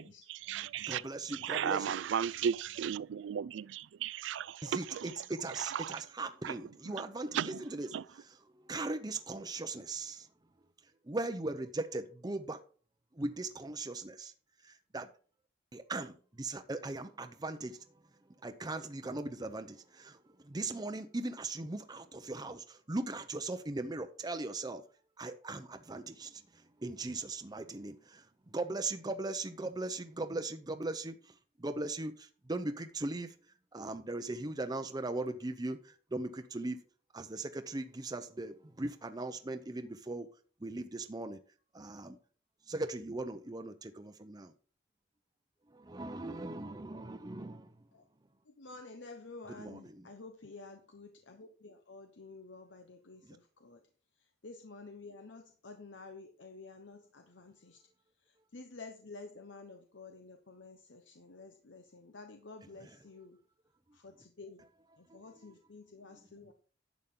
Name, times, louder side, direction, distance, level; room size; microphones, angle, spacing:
voice 1, 0.3-1.0 1.3-5.3 5.5-6.0 6.4-6.6 6.9-7.0 7.3-7.6 7.9-8.0, right 8 dB, 80° right, 0.3 m, -35 dB
voice 2, 0.9-1.9 4.6-7.9 8.7-10.3 11.1-12.6 13.2-14.3 14.6-15.1 15.7-17.8 18.4-24.8 25.2-26.4 26.8-31.2 31.6-33.3 33.7-36.8 37.1-40.3 40.6-41.4 41.7-42.2 42.7-44.5 45.7-47.7 49.6-50.0 65.1-65.2, right 2 dB, 20° right, 0.7 m, -39 dB
voice 3, 48.4-53.9 54.2-57.8 58.2-63.4 63.9-64.6 65.0-66.5, left 3 dB, 80° left, 1.0 m, -51 dB
11.0 x 7.2 x 3.8 m
head